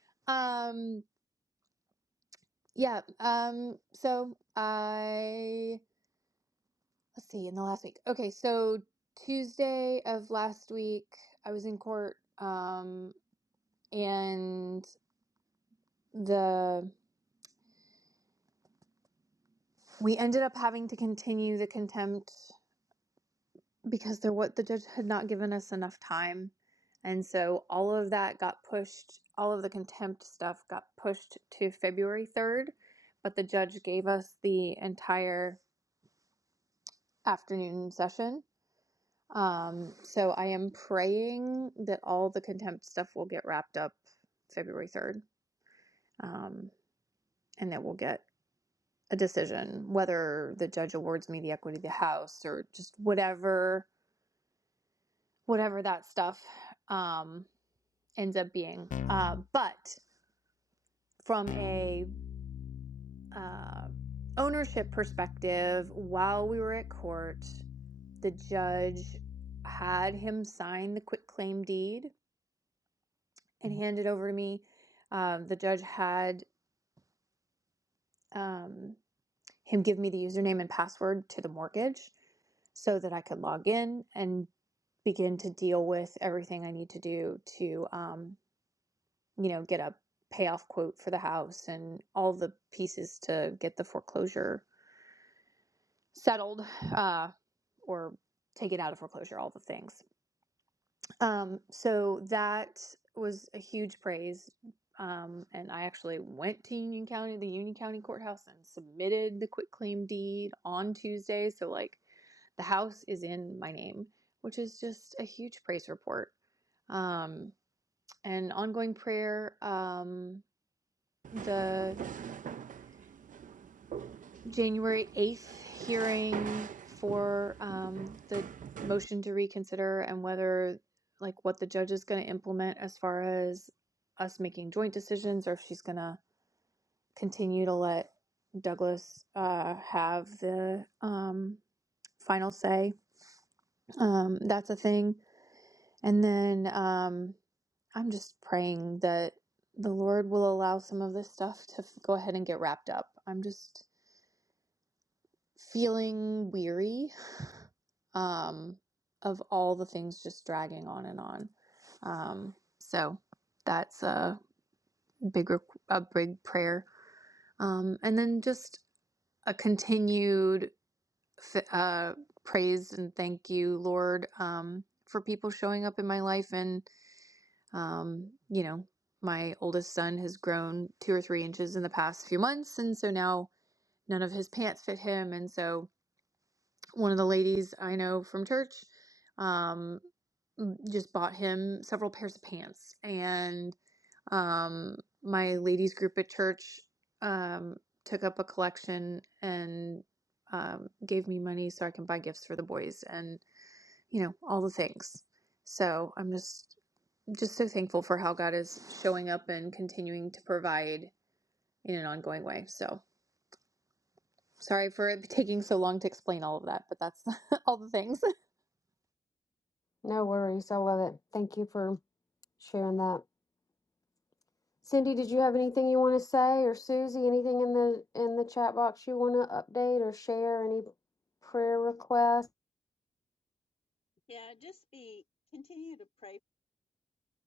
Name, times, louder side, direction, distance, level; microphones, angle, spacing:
voice 1, 0.3-1.0 2.8-5.8 7.3-8.8 9.2-13.1 13.9-14.9 16.1-16.9 19.9-22.6 23.8-26.5 27.0-32.7 33.2-35.6 37.2-38.4 39.3-43.9 44.5-45.2 46.2-46.7 47.6-48.2 49.1-53.8 55.5-57.4 58.1-60.0 61.3-62.2 63.3-63.9 64.4-67.6 68.2-69.2 69.6-72.1 73.6-74.6 75.1-76.4 78.3-78.9 79.7-82.1 82.8-84.5 85.1-88.4 89.4-89.9 90.3-94.6 94.9-95.3 96.2-97.3 97.8-98.2 98.6-99.9 101.2-108.4 108.8-111.9 112.2-114.1 114.4-116.3 116.9-117.5 118.2-120.4 121.3-122.0 124.4-128.5 128.8-130.8 131.2-133.6 134.2-136.2 137.2-138.1 138.5-141.6 142.2-143.4 143.9-145.2 145.5-145.7 146.0-147.3 147.9-149.3 149.8-153.8 155.6-157.7 158.1-158.8 159.2-161.5 161.8-162.5 162.9-163.2 163.7-164.4 165.2-165.6 165.9-168.7 169.5-170.7 171.4-174.8 175.1-177.3 177.7-178.9 179.2-183.5 184.1-185.9 186.9-190.0 190.6-193.7 194.3-196.8 197.2-197.8 198.1-200.0 200.5-205.2 205.7-206.6 207.3-211.1 211.8-213.0 214.6-218.4, right 2 dB, 25° right, 0.6 m, -33 dB
Keyboard (musical), 58.9-59.5 61.5-70.3, left 8 dB, 75° left, 0.5 m, -42 dB
sound 1, 121.2-129.1, right 8 dB, 75° right, 0.7 m, -43 dB
voice 2, 220.0-222.0 222.6-223.2 224.9-230.9 231.4-232.5, left 3 dB, 25° left, 0.5 m, -29 dB
voice 3, 234.3-235.2 235.5-236.4, left 4 dB, 50° left, 2.7 m, -48 dB
cardioid pair, 65°, 14 cm